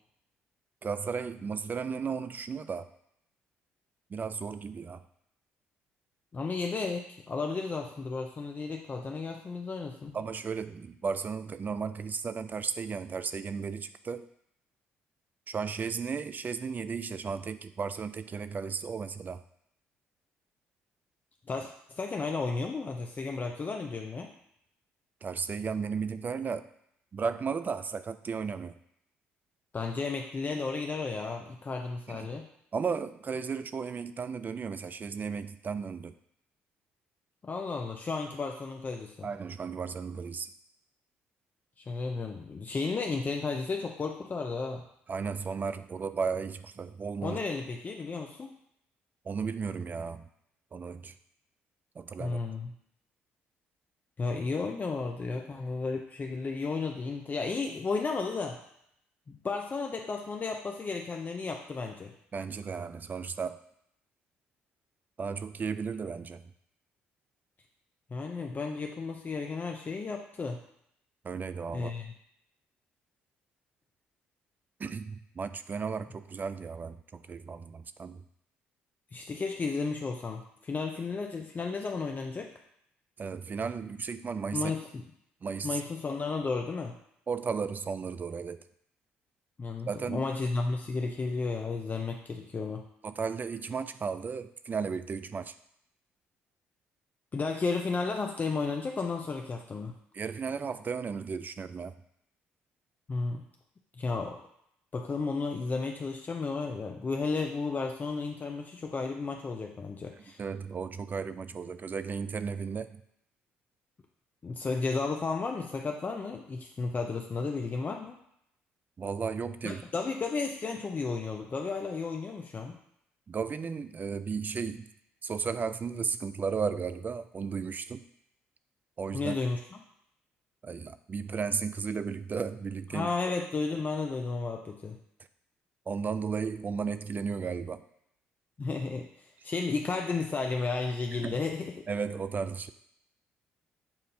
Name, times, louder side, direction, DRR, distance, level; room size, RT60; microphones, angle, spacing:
voice 1, 0.8-2.9 4.1-5.0 10.1-14.3 15.5-19.4 25.2-26.7 27.1-28.8 32.1-32.3 32.7-36.1 39.2-40.5 45.1-47.4 49.3-50.3 50.7-51.1 52.0-52.4 62.3-63.6 65.2-66.4 71.2-71.9 74.8-78.2 83.2-84.7 85.4-85.8 87.3-88.6 89.9-90.2 93.0-95.5 100.1-101.9 110.4-113.0 119.0-119.8 123.3-124.9 125.2-128.0 129.0-129.4 130.6-133.1 135.9-137.8 141.2-141.3 141.9-142.7, right 5 dB, 35° right, 12 dB, 0.3 m, -34 dB
voice 2, 6.3-10.1 21.5-24.3 29.7-32.5 37.4-39.3 41.8-44.8 47.2-48.5 52.2-52.7 54.2-58.6 59.3-62.1 68.1-70.6 71.7-72.1 79.1-82.5 84.5-85.0 85.6-86.9 89.6-92.8 97.3-99.9 103.1-103.5 104.0-104.4 104.9-110.4 114.4-118.2 119.6-122.8 129.1-129.6 132.9-135.0 138.6-141.8, left 4 dB, 35° left, 3 dB, 0.5 m, -33 dB
7.0 x 2.5 x 2.8 m, 0.74 s
hypercardioid pair, 55°, 5 cm